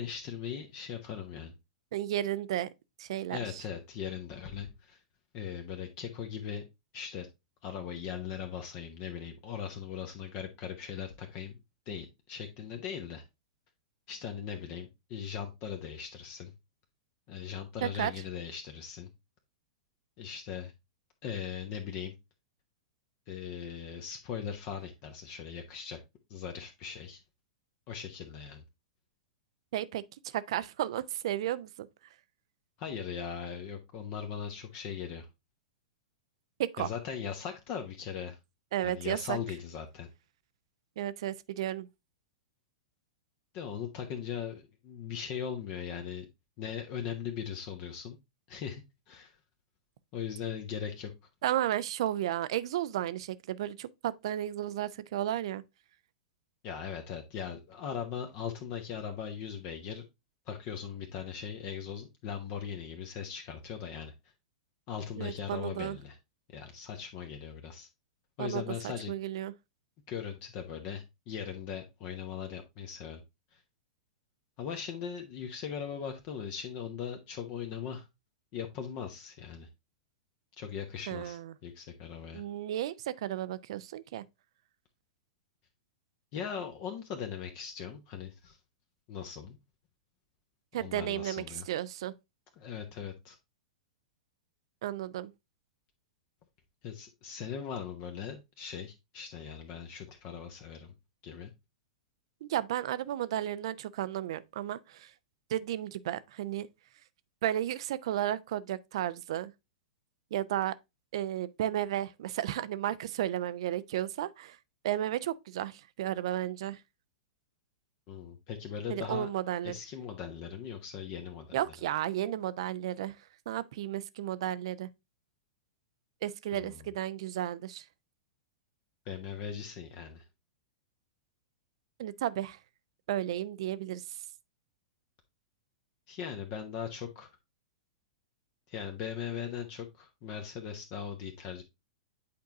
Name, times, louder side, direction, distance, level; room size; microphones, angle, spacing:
voice 1, 0.0-1.5 3.3-5.0 5.3-6.6 6.9-7.3 7.6-11.6 11.9-13.2 14.1-16.5 17.3-19.1 20.2-20.7 21.2-22.1 23.3-26.0 26.3-27.2 27.9-28.6 32.8-35.3 36.8-38.4 38.8-40.1 43.5-46.2 46.6-48.2 48.5-49.4 50.1-51.1 56.6-60.0 60.5-64.1 64.9-66.2 66.5-67.9 68.4-69.1 70.1-73.2 73.5-73.6 74.6-78.1 78.5-79.7 80.6-82.4 86.3-88.6 89.1-89.6 90.8-91.6 92.6-93.4 96.8-100.9 101.2-101.5 118.1-119.3 119.6-121.6 126.5-126.8 129.0-130.2 136.1-137.3 138.7-141.6, left 8 dB, 40° left, 0.9 m, -39 dB
voice 2, 1.9-2.7 3.0-3.6 17.8-18.1 29.7-31.9 36.6-36.9 38.7-39.4 41.0-41.9 51.4-55.6 65.2-66.0 68.4-68.7 69.1-69.5 81.1-81.5 82.3-84.2 90.7-92.1 94.8-95.3 102.4-105.1 105.5-106.7 107.4-109.5 110.3-110.7 111.1-114.6 114.8-116.8 118.9-119.8 121.5-124.9 126.2-127.9 132.0-132.6 133.1-134.2, right 12 dB, 55° right, 0.5 m, -33 dB
8.5 x 4.6 x 2.5 m
figure-of-eight pair, 100°, 3 cm